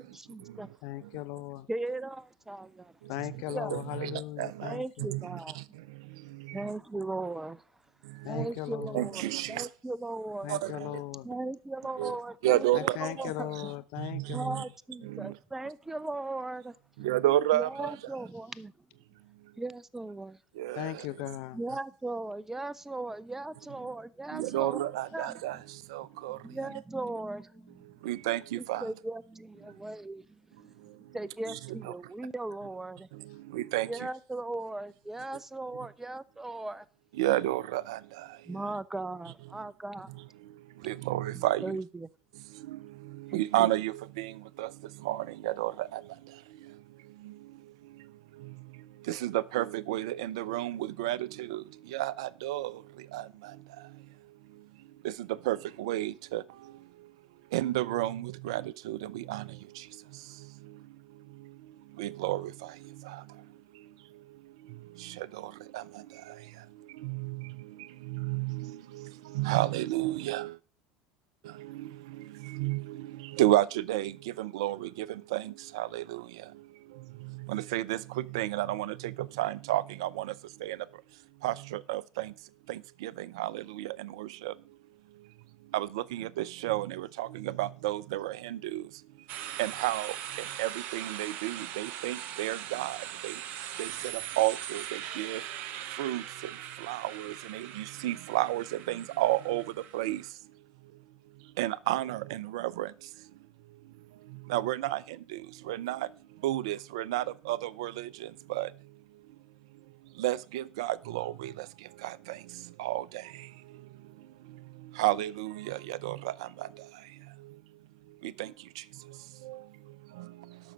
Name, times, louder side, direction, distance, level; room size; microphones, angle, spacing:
voice 1, 0.0-0.7 1.7-3.0 3.3-3.7 4.6-5.6 6.5-7.6 8.3-10.5 11.2-13.7 14.3-16.7 17.5-18.7 19.6-20.4 21.5-24.8 25.1-25.4 26.3-27.9 28.6-30.7 31.1-33.1 33.9-36.9 38.5-40.1 41.3-42.1 43.3-43.7, right 2 dB, 10° right, 0.6 m, -38 dB
voice 2, 0.8-1.7 3.1-4.8 8.2-9.1 10.4-11.3 12.7-14.5 20.8-21.6, left 16 dB, 65° left, 0.8 m, -38 dB
voice 3, 8.9-9.5 12.0-12.1 12.4-13.0 17.0-17.9 20.6-20.7 24.4-25.5 26.3-26.4 28.1-28.4 28.7-28.8 33.7-33.9 37.2-37.8 41.1-41.6 43.3-43.9 44.6-44.7 45.1-45.2 45.6-45.7 49.2-51.2 51.9-52.1 52.4-52.7 53.1-53.2 55.5-55.6 55.9-56.4 57.5-58.2 58.5-58.6 58.9-59.0 59.3-59.4 62.0-62.4 68.2-68.6 69.4-70.5 72.6-72.8 73.4-74.1 74.4-74.8 75.3-75.4 75.8-76.0 77.5-78.0 78.3-78.9 79.4-80.1 81.4-81.5 81.9-82.0 83.4-83.5 85.7-85.9 86.2-86.3 86.6-86.9 87.2-87.3 87.6-88.3 88.7-88.8 89.6-90.1 90.6-92.9 94.4-94.8 95.2-95.4 96.0-96.2 96.9-97.0 98.0-98.6 99.2-99.6 99.9-100.2 101.6-102.2 102.5-102.9 104.5-105.0 105.7-106.0 106.4-107.9 108.6-108.7 110.2-111.2 112.8-113.0 115.0-115.5 116.0-116.2, right 15 dB, 70° right, 0.4 m, -29 dB
sound 1, 89.3-100.3, right 11 dB, 55° right, 0.8 m, -41 dB
12.5 x 6.1 x 5.1 m
hypercardioid pair, 75°, 3 cm